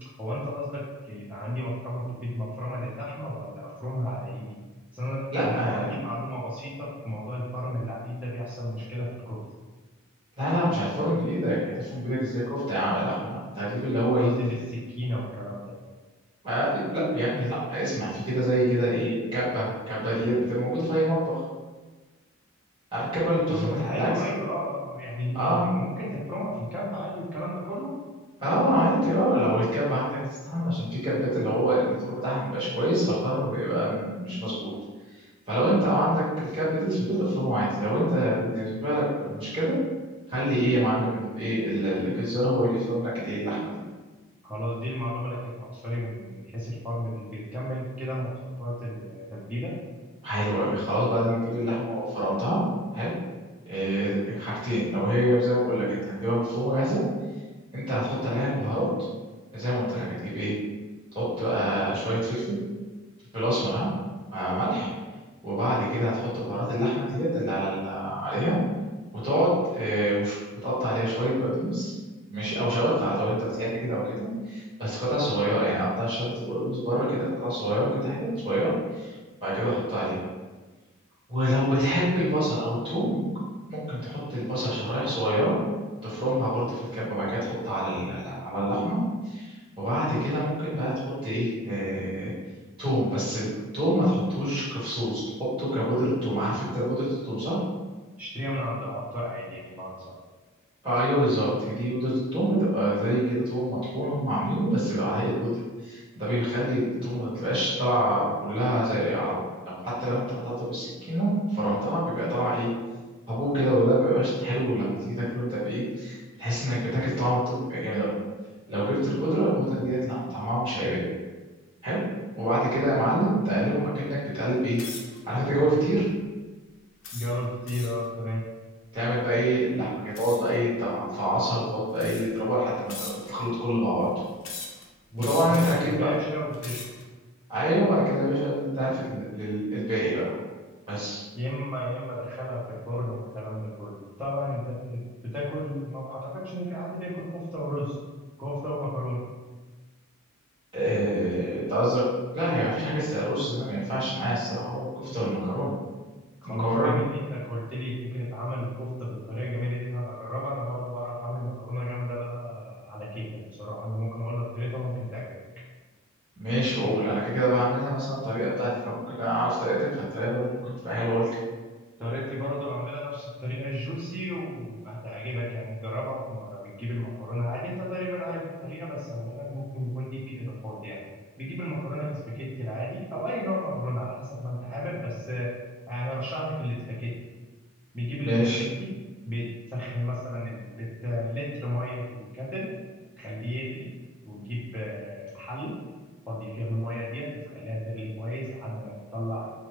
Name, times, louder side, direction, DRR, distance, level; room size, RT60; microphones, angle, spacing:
voice 1, 0.2-4.6 4.9-9.4 14.2-15.7 23.5-27.9 44.4-48.3 48.6-49.7 98.2-100.0 127.1-128.4 135.1-136.9 141.4-143.9 144.2-148.0 148.4-149.2 156.4-165.4 172.0-181.0 181.4-185.5 185.9-187.1 187.9-188.9 189.2-192.7 193.2-193.9 194.2-195.7 196.3-199.5, equal, 5° right, -9 dB, 0.9 m, -33 dB
voice 2, 5.3-6.0 10.4-14.3 16.4-21.4 22.9-24.2 25.3-25.7 28.4-30.2 30.5-34.7 35.5-39.7 40.3-43.8 50.2-52.6 52.9-53.1 53.6-57.0 57.7-58.9 59.5-60.5 61.1-62.6 63.3-63.9 64.3-64.9 65.4-68.5 69.2-71.9 72.3-79.1 79.4-80.2 81.3-83.2 83.7-85.6 86.0-89.0 89.2-90.9 91.2-92.3 92.8-97.6 100.8-105.5 105.8-109.4 109.8-112.7 113.3-118.1 118.7-121.0 121.8-122.0 122.3-124.8 125.2-126.1 128.9-134.1 135.2-136.1 137.5-140.3 140.8-141.2 150.7-152.0 152.3-155.7 156.6-157.0 166.4-171.4 188.2-188.6, equal, 25° right, -11 dB, 1.4 m, -26 dB
sound 1, 124.7-125.2 125.8-126.1 127.0-128.1 130.1-130.5 131.4-131.5 131.9-132.4 132.9-133.5 134.4-134.8 135.2-135.9 136.4-137.0, left 4 dB, 60° left, 0.5 m, -39 dB
3.2 x 2.4 x 3.1 m, 1.3 s
head